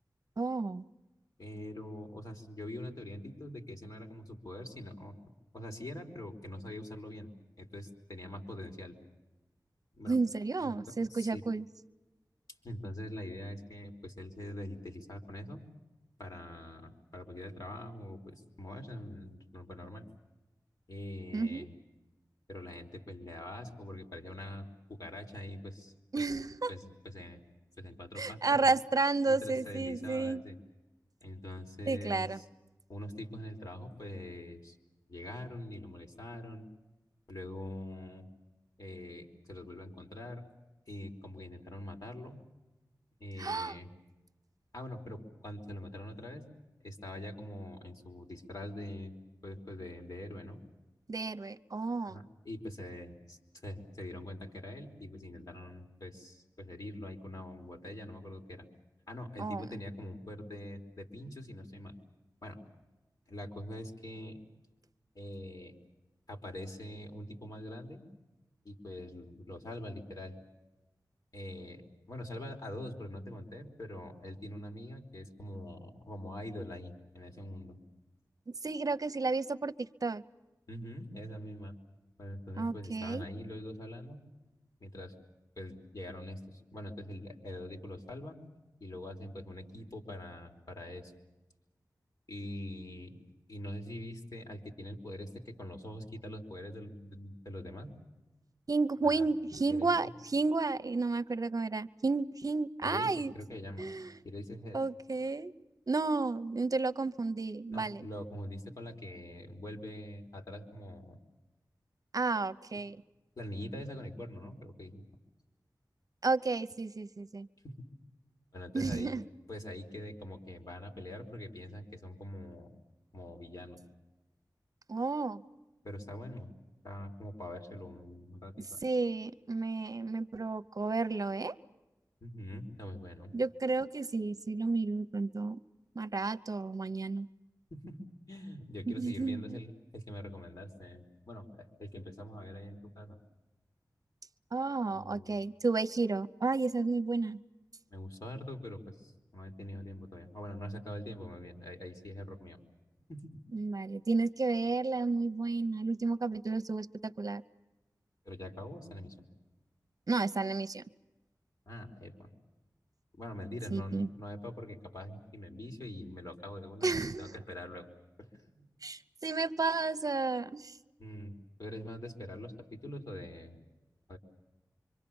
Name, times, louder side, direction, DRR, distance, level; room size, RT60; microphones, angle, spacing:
voice 1, 0.4-0.8 10.1-11.6 21.3-21.7 26.1-26.7 28.2-30.4 31.8-32.4 43.4-43.7 51.1-52.2 59.4-59.6 78.6-79.7 80.0-80.2 82.6-83.3 98.7-103.3 103.8-104.1 104.7-105.5 105.9-108.0 112.1-113.0 116.2-117.5 118.7-119.2 124.9-125.4 128.8-131.5 133.3-135.6 136.0-137.3 139.0-139.6 144.5-147.4 153.5-157.4 160.1-160.8 163.7-164.1 166.8-167.3 168.8-170.7, right 3 dB, 55° right, 13 dB, 0.8 m, -32 dB
voice 2, 1.4-5.2 5.5-7.3 7.6-9.0 9.9-10.1 10.6-10.7 11.0-11.4 12.6-15.6 16.2-20.0 20.9-21.7 22.5-26.3 26.7-27.4 27.8-28.8 29.3-30.6 31.2-32.5 32.9-34.8 35.1-36.7 37.3-38.3 38.8-40.4 40.9-42.4 43.2-43.9 44.7-46.5 46.8-49.1 49.4-50.6 52.0-58.7 59.1-62.0 62.4-62.6 63.3-64.4 65.2-65.7 66.3-68.1 68.7-70.4 71.3-77.8 80.7-81.8 82.2-84.2 84.8-85.1 85.6-88.4 88.8-91.1 92.3-93.2 93.5-97.9 99.0-99.3 99.7-100.1 102.8-103.9 104.2-104.8 107.7-111.2 113.4-115.0 117.6-117.9 118.5-119.1 119.5-122.7 123.1-123.8 125.8-126.5 126.8-128.8 132.2-133.3 137.7-138.0 138.3-143.2 144.9-145.4 147.9-152.6 153.1-153.3 158.3-159.3 161.7-162.3 163.1-167.9 168.2-168.7 171.0-173.6 174.1-174.2, left 1 dB, 60° left, 3 dB, 3.6 m, -44 dB
26.0 x 24.5 x 7.1 m, 1.1 s
wide cardioid pair, 50°, 7 cm